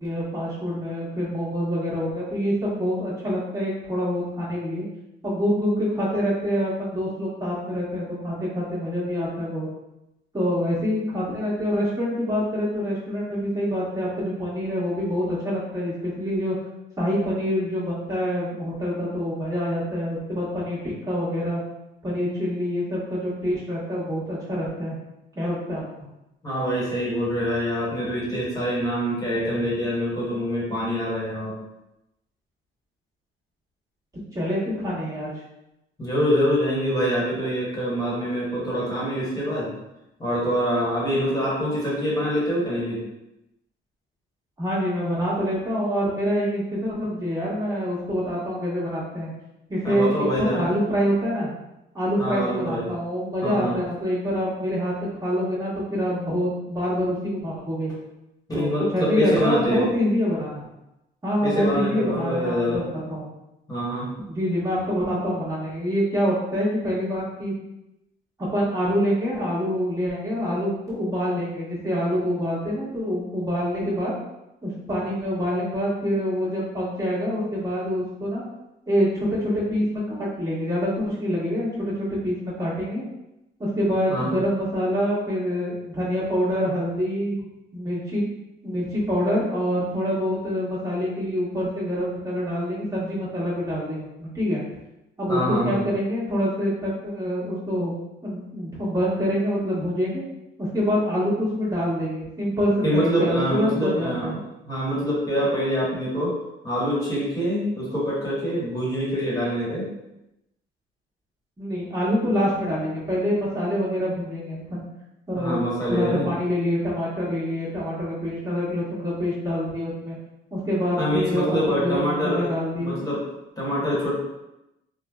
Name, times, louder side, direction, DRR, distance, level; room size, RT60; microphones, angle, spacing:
voice 1, 0.0-4.8 5.2-9.7 10.3-16.5 17.0-21.6 22.0-25.0 25.3-25.8 34.3-35.3 44.6-49.3 49.7-51.5 51.9-57.9 58.5-60.6 61.2-63.3 64.3-67.5 68.5-74.1 74.6-78.4 78.9-83.0 83.6-87.3 87.7-88.2 88.6-94.6 95.2-95.4 95.6-100.2 100.6-104.3 111.6-114.8 115.3-115.6 115.9-120.2 120.5-123.0, equal, 20° right, -9 dB, 1.4 m, -26 dB
voice 2, 26.4-31.5 36.0-39.7 40.2-43.0 49.8-50.6 52.2-52.9 53.4-53.7 58.5-59.9 61.4-62.8 63.7-64.1 84.1-84.3 95.3-95.8 102.8-104.3 104.6-106.3 106.6-109.9 115.3-116.3 121.0-122.5 122.8-123.2 123.6-124.1, equal, 20° left, -7 dB, 1.2 m, -25 dB
3.0 x 2.1 x 2.3 m, 0.91 s
cardioid pair, 90°, 20 cm